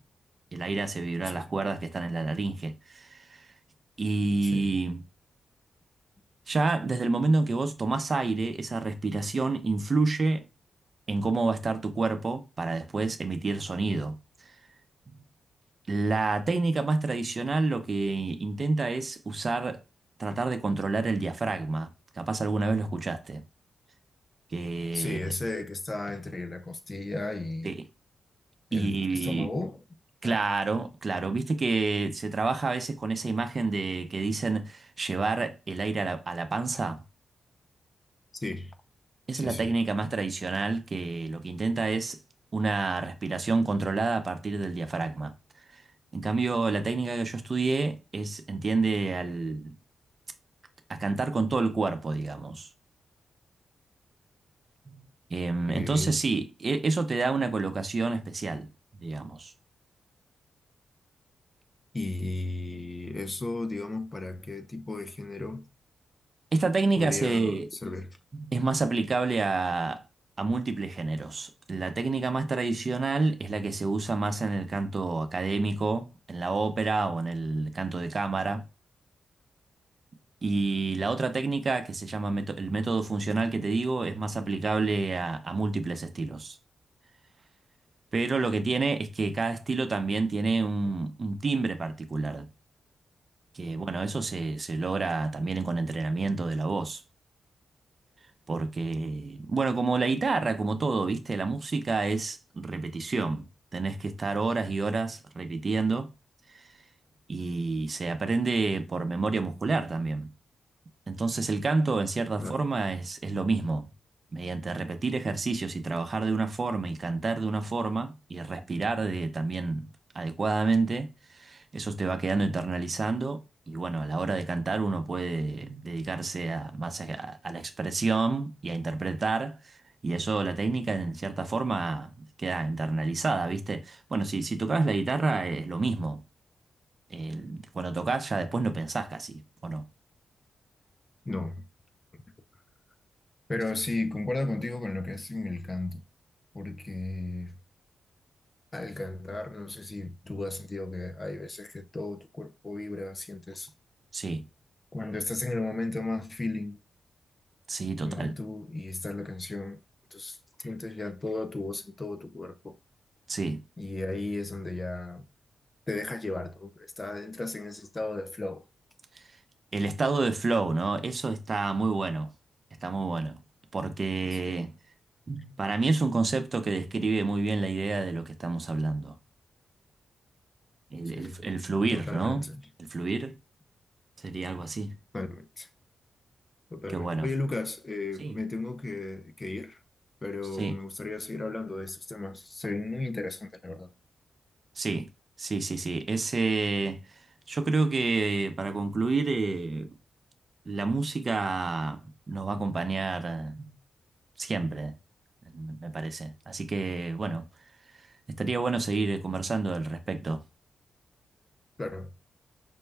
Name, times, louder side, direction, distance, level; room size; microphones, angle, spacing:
voice 1, 0.5-3.5 4.0-5.0 6.5-10.4 11.1-14.1 14.5-14.6 15.1-15.2 15.9-19.8 20.2-21.9 22.1-23.4 24.5-25.3 27.6-27.7 28.7-29.5 30.2-37.0 39.3-42.2 42.5-45.3 45.7-45.8 46.1-49.7 50.9-52.7 54.9-58.7 59.0-59.5 66.5-67.7 68.3-70.0 70.4-78.6 80.4-86.6 88.1-92.5 93.5-97.0 98.5-103.4 103.7-106.1 106.5-106.7 107.3-110.3 111.1-113.9 114.3-119.9 120.1-123.4 123.7-129.8 130.0-132.1 132.4-136.2 137.1-139.8 154.1-154.4 157.7-158.3 163.3-163.6 169.7-172.3 172.8-173.4 173.7-174.7 175.3-179.1 180.9-182.4 182.9-183.3 184.2-184.9 186.9-187.3 188.2-188.4 190.6-190.7 194.8-195.1 195.4-197.0 197.5-199.9 200.7-202.0 202.3-203.8 204.4-204.9 205.5-207.4 208.4-210.4, right 3 dB, 40° right, 0.6 m, -29 dB
voice 2, 24.9-27.7 28.7-29.8 30.2-30.4 38.3-38.7 39.3-39.7 55.7-56.2 61.9-65.7 67.0-68.2 112.4-112.5 141.3-141.6 143.5-146.0 146.5-147.5 148.7-153.7 154.9-156.8 158.0-159.8 160.1-162.8 163.8-165.3 165.9-168.6 174.4-174.6 181.1-181.4 181.9-182.7 185.1-185.7 186.7-189.8 190.2-193.9 211.8-212.1, left 2 dB, 30° left, 0.5 m, -35 dB
5.3 x 2.2 x 3.3 m
cardioid pair, 85°, 0 cm